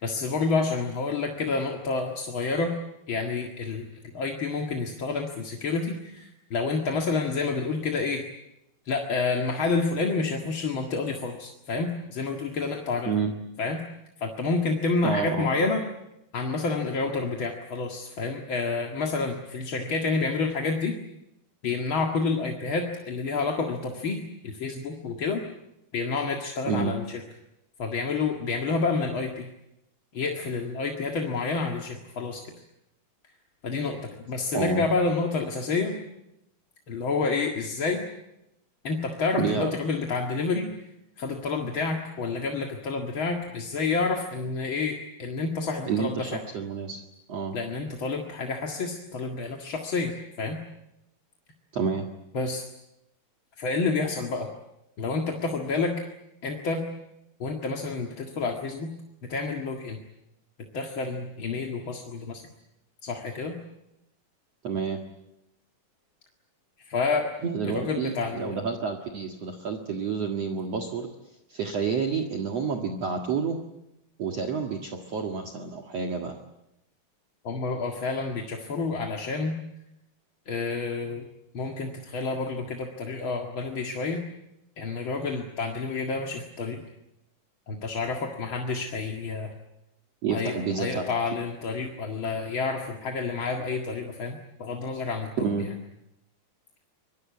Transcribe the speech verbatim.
بس برضه عشان هاقول لك كده نقطة صغيرة، يعني ال الIP ممكن يستخدم في الsecurity لو أنت مثلًا زي ما بنقول كده إيه، لأ المحل الفلاني مش هيخش المنطقة دي خالص، فاهم؟ زي ما بتقول كده نقطع رجله، إمم. فاهم؟ فأنت ممكن آه، تمنع حاجات آه. معينة عن مثلًا الrouter بتاعك خلاص، فاهم؟ آآ مثلًا في الشركات يعني بيعملوا الحاجات دي، بيمنعوا كل الأيبيهات اللي ليها علاقة بالترفيه، الفيسبوك وكده، بيمنعوا إن هي تشتغل على إمم. الشركة، فبيعملوا بيعملوها بقى من الIP، يقفل الأيبيهات المعينة عن الشركة خلاص كده. فدي نقطة، بس نرجع آه. بقى للنقطة الأساسية اللي هو إيه، إزاي أنت بتعرف دلوقتي بيعرف. الراجل بتاع الdelivery خد الطلب بتاعك والّا جاب لك الطلب بتاعك، إزاي يعرف إن إيه، إن أنت صاحب إن الطلب أنت ده الشخص فعلًا؟ المناسب، آه. لإن أنت طالب حاجة حساسة، طالب بياناته الشخصية، فاهم؟ تمام. بس، فإيه اللي بيحصل بقى؟ لو أنت بتاخد بالك أنت وأنت مثلًا بتدخل على الفيسبوك بتعمل login بتدخّل إيميل وpassword مثلًا، صح كده؟ تمام. أنا فالراجل دلوقتي بتاع لو ال دخلت على الفيس ودخلت الuser name والpassword في خيالي إن هم بيتبعتوا له وتقريبًا بيتشفروا مثلًا أو حاجة بقى. هم آه فعلًا بيتشفروا علشان آآ ممكن تتخيلها برضه كده بطريقة بلدي شوية، إن الراجل بتاع الdelivery ده ماشي في الطريق، ما أنتاش عارفك ما حدش هي يفتح هي البيتزا هيقطع بتاعتك. عليه الطريق والّا يعرف الحاجة اللي معاه بأي طريقة، فاهم؟ بغض النظر عن الطرق إمم. يعني.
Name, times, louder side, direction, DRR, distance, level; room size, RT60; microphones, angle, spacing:
voice 1, 0.0-2.7 3.1-3.9 4.1-8.3 8.9-13.1 13.6-13.8 14.2-15.9 16.3-21.0 21.6-25.4 25.9-27.0 27.8-29.5 30.1-32.4 33.6-36.0 36.9-38.0 38.8-40.7 41.2-46.1 47.5-50.1 50.4-50.6 52.3-52.6 53.6-54.5 55.0-55.9 56.4-56.8 57.4-58.9 59.3-60.0 60.7-62.4 63.0-63.6 66.9-67.3 67.7-68.5 77.4-79.5 80.5-81.2 81.5-84.2 84.8-86.8 87.7-89.5 90.3-95.3, left 4 dB, 40° left, 1 dB, 2.1 m, -29 dB
voice 2, 15.0-15.5 26.6-27.0 34.5-34.8 39.4-39.7 45.9-47.0 47.3-47.6 51.7-52.1 64.6-65.1 67.4-71.1 71.5-73.6 74.2-76.4 90.2-91.3 95.4-95.7, right 5 dB, 50° right, 2 dB, 2.6 m, -29 dB
25.5 x 22.0 x 8.5 m, 0.86 s
omnidirectional pair, 4.2 m